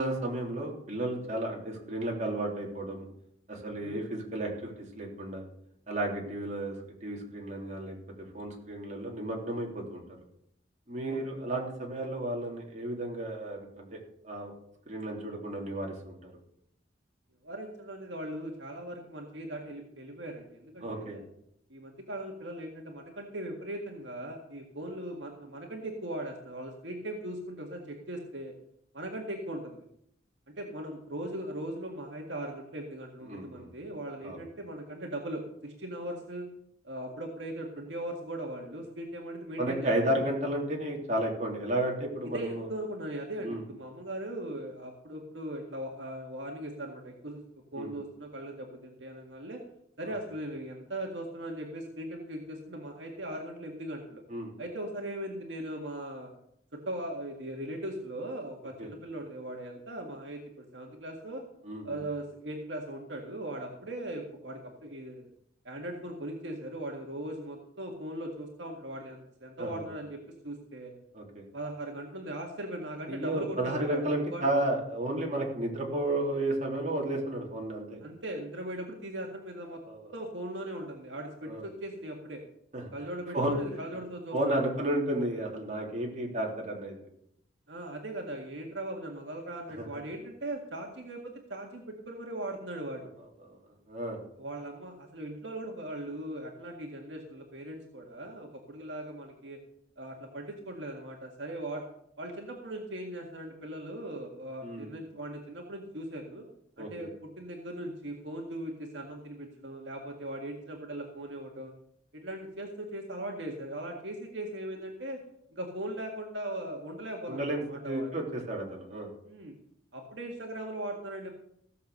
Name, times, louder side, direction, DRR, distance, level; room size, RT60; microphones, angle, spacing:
voice 1, 0.0-3.0 3.5-5.4 5.9-6.7 7.0-7.9 8.3-10.0 10.9-14.0 14.2-14.5 14.9-16.3 20.8-21.2 33.3-33.7 34.2-34.4 39.6-42.7 43.4-43.6 47.8-47.9 50.0-50.1 54.3-54.5 58.8-58.9 61.6-62.0 69.6-69.8 71.1-71.4 73.1-78.0 79.9-80.1 81.5-81.7 82.7-82.8 83.3-83.6 84.3-86.9 89.8-89.9 93.9-94.2 104.6-104.9 106.8-106.9 117.3-119.1, right 1 dB, 40° right, -1 dB, 3.3 m, -32 dB
voice 2, 17.4-21.2 21.7-28.5 28.9-29.8 30.5-36.5 36.8-39.9 42.3-47.4 47.7-49.6 50.0-54.2 54.6-56.3 56.7-61.4 61.8-65.3 65.6-70.9 71.5-74.5 78.0-79.8 80.1-82.4 82.9-85.0 87.7-93.1 94.4-99.6 100.0-101.9 102.2-106.5 106.8-111.7 112.1-115.2 115.5-118.2 119.2-119.5 119.9-121.3, right 1 dB, 75° right, 1 dB, 1.9 m, -39 dB
16.0 x 7.0 x 6.7 m, 0.73 s
head